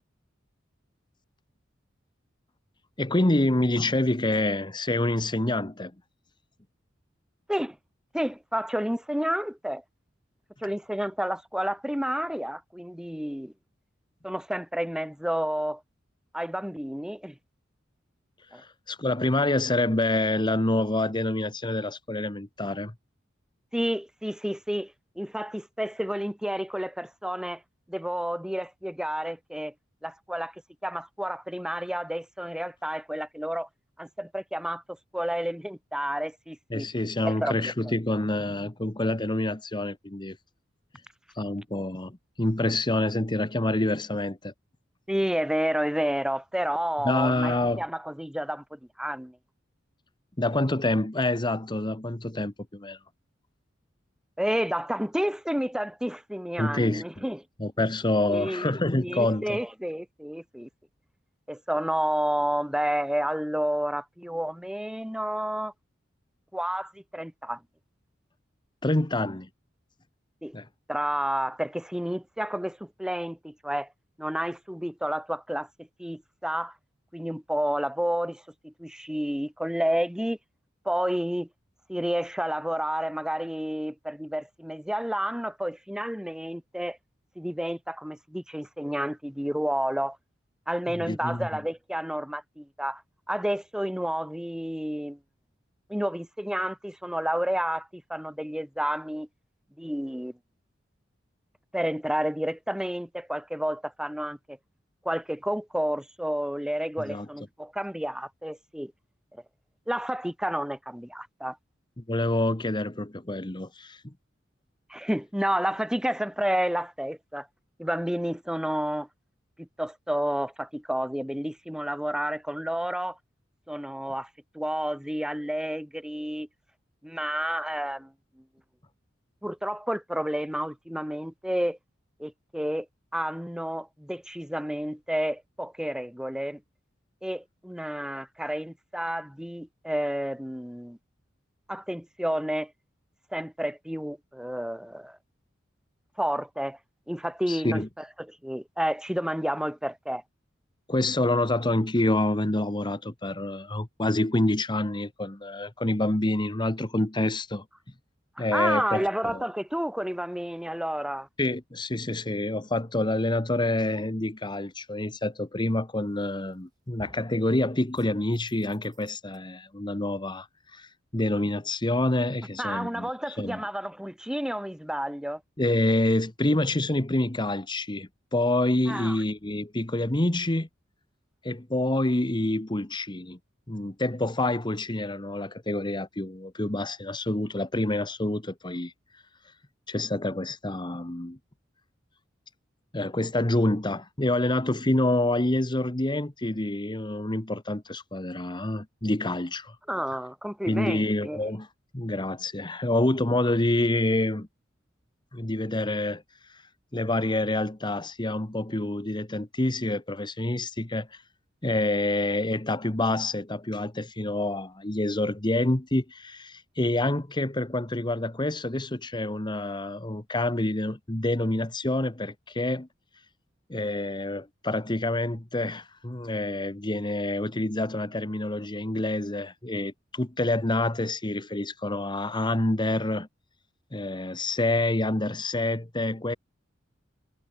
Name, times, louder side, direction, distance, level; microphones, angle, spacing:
voice 1, 3.0-5.9 18.5-22.9 36.7-40.4 41.4-44.5 47.0-47.8 50.4-53.0 56.6-57.2 57.6-59.6 68.8-69.5 70.5-70.7 90.9-91.5 107.0-107.3 112.0-114.1 147.5-147.9 150.9-157.6 158.4-159.4 161.4-170.5 170.7-173.1 173.4-173.6 175.6-180.7 181.4-183.4 183.7-188.9 189.9-191.4 192.9-199.8 200.7-201.7 201.9-204.5 205.3-206.2 206.5-206.6 206.9-211.2 211.6-222.9 223.7-233.3 233.9-236.4, left 1 dB, 25° left, 1.3 m, -27 dB
voice 2, 8.1-9.8 10.6-13.5 14.2-15.8 16.3-17.3 18.5-18.6 23.7-27.6 27.9-29.7 30.0-30.5 30.8-33.7 34.0-36.9 37.2-37.9 45.1-49.4 54.4-57.4 58.3-58.7 59.0-60.7 61.5-65.7 66.5-67.6 70.4-70.5 70.9-73.9 74.2-76.7 77.1-80.4 80.8-81.5 81.9-87.0 87.3-90.2 90.7-93.0 93.3-95.2 95.9-99.3 99.8-100.3 101.7-104.6 105.0-108.9 109.9-111.6 114.9-117.5 117.8-119.1 119.6-123.2 123.7-124.3 124.5-126.5 127.0-128.1 129.4-131.8 132.2-132.9 133.1-136.6 137.2-141.0 141.7-142.7 143.3-145.2 146.2-146.8 147.1-150.2 158.4-161.3 172.6-175.4 178.9-179.2 199.9-201.4, equal, 5° right, 1.6 m, -30 dB
sound 1, 166.2-166.6 167.0-167.4 167.9-169.4, right 1 dB, 20° right, 5.8 m, -53 dB
head